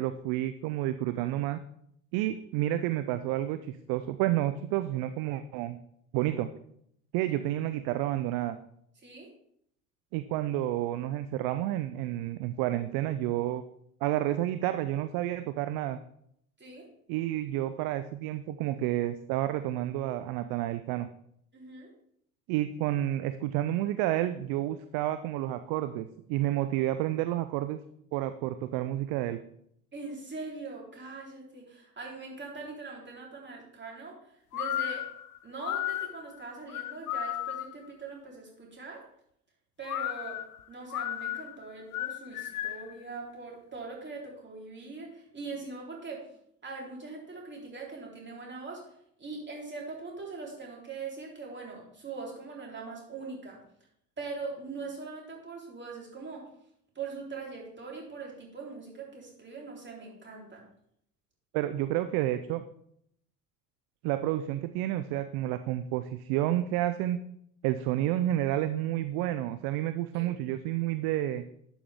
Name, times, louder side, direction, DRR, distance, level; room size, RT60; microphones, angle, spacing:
voice 1, 0.0-1.6 2.1-5.8 6.1-6.5 7.1-8.6 10.1-13.6 14.0-16.0 17.1-21.1 22.5-27.8 28.1-29.4 61.5-62.6 64.0-67.2 67.6-71.4, right 13 dB, 55° right, 11 dB, 0.6 m, -30 dB
voice 2, 21.5-21.9 29.9-35.1 35.4-39.1 39.8-46.3 46.6-48.9 49.2-53.6 54.2-56.5 57.0-60.6 70.1-70.3, right 4 dB, 25° right, -1 dB, 3.8 m, -42 dB
Wild Western Whistling Duel, 34.5-37.9 39.8-43.0, left 12 dB, 75° left, 0.6 m, -34 dB
11.5 x 7.1 x 3.6 m, 0.71 s
figure-of-eight pair, 55°, 44 cm